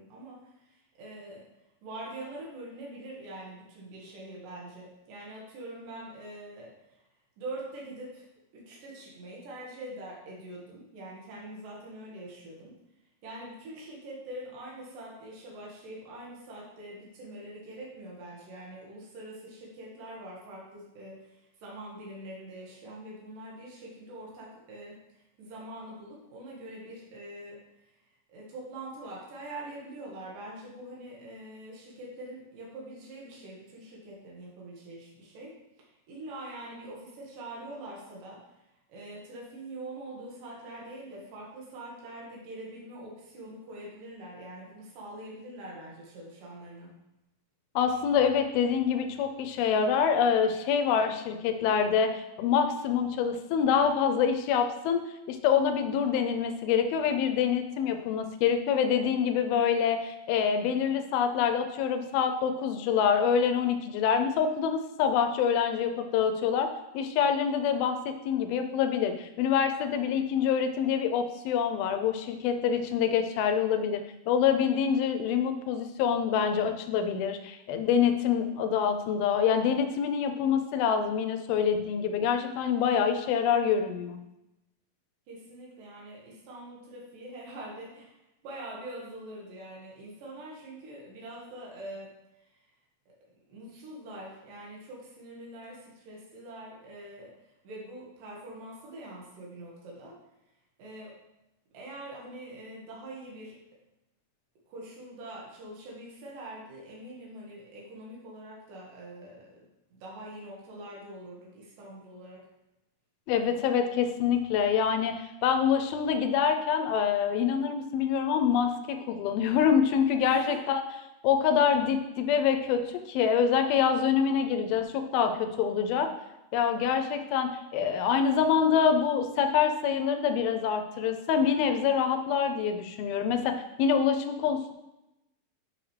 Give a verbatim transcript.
Ama e, vardiyalara bölünebilir yani bu tür bir şehir bence. Yani atıyorum ben e, dörtte gidip üçte çıkmayı tercih eder, ediyordum. Yani kendimi zaten öyle yaşıyordum. Yani bütün şirketlerin aynı saatte işe başlayıp aynı saatte bitirmeleri gerekmiyor bence. Yani uluslararası şirketler var farklı e, zaman dilimlerinde yaşayan ve bunlar bir şekilde ortak e, zamanı bulup ona göre bir e, e, toplantı vakti ayarlayabiliyorlar. Bence bu hani e, şirketlerin yapabileceği bir şey, bütün şirketlerin yapabileceği bir şey. İlla yani bir ofise çağırıyorlarsa da e, trafiğin yoğun olduğu saatler değil de farklı saatlerde gelebilme opsiyonu koyabilirler. Yani bunu sağlayabilirler bence çalışanlarına. Aslında evet, dediğin gibi çok işe yarar. Ee, şey var şirketlerde, maksimum çalışsın, daha fazla iş yapsın. İşte ona bir dur denilmesi gerekiyor ve bir denetim yapılması gerekiyor ve dediğin gibi böyle e, belirli saatlerde, atıyorum saat dokuzcular, öğlen on ikiciler. Mesela okulda nasıl sabahçı öğlenci yapıp dağıtıyorlar? İş yerlerinde de bahsettiğin gibi yapılabilir. Üniversitede bile ikinci öğretim diye bir opsiyon var. Bu şirketler için de geçerli olabilir. Ve olabildiğince remote pozisyon bence açılabilir. E, denetim adı altında. Yani denetiminin yapılması lazım, yine söylediğin gibi. Gerçekten bayağı işe yarar görünüyor. Kesinlikle yani İstanbul trafiği herhalde bayağı bir azalırdı yani. İnsanlar çünkü biraz da e, mutsuzlar yani çok sinirliler, stresliler e, ve bu performansa da yansıyor bir noktada. E, Eğer hani e, daha iyi bir koşulda çalışabilselerdi eminim hani ekonomik olarak da e, daha iyi noktalarda olurduk İstanbul olarak. Evet, evet, kesinlikle. Yani ben ulaşımda giderken e, inanır mısın bilmiyorum ama maske kullanıyorum. Çünkü gerçekten o kadar dip dibe ve kötü ki, özellikle yaz dönemine gireceğiz, çok daha kötü olacak. Ya gerçekten e, aynı zamanda bu sefer sayıları da biraz arttırırsa bir nebze rahatlar diye düşünüyorum. Mesela yine ulaşım konusunda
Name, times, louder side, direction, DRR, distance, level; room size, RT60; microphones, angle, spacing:
voice 1, 0.0-1.4 1.8-7.0 7.4-8.3 8.5-12.7 13.2-27.9 28.3-35.5 36.1-38.4 38.9-46.9 85.3-88.1 88.4-92.1 92.4-92.6 93.1-93.2 93.5-100.2 100.8-101.1 101.7-103.6 104.7-109.5 109.9-112.4 120.2-120.6, right 1 dB, 65° right, -4 dB, 3.3 m, -44 dB
voice 2, 47.8-55.0 55.3-66.7 66.9-74.0 74.3-84.2 113.3-120.8 121.2-126.1 126.5-134.7, left 7 dB, 80° left, 7 dB, 2.5 m, -26 dB
8.5 x 6.7 x 3.4 m, 0.93 s
omnidirectional pair, 4.4 m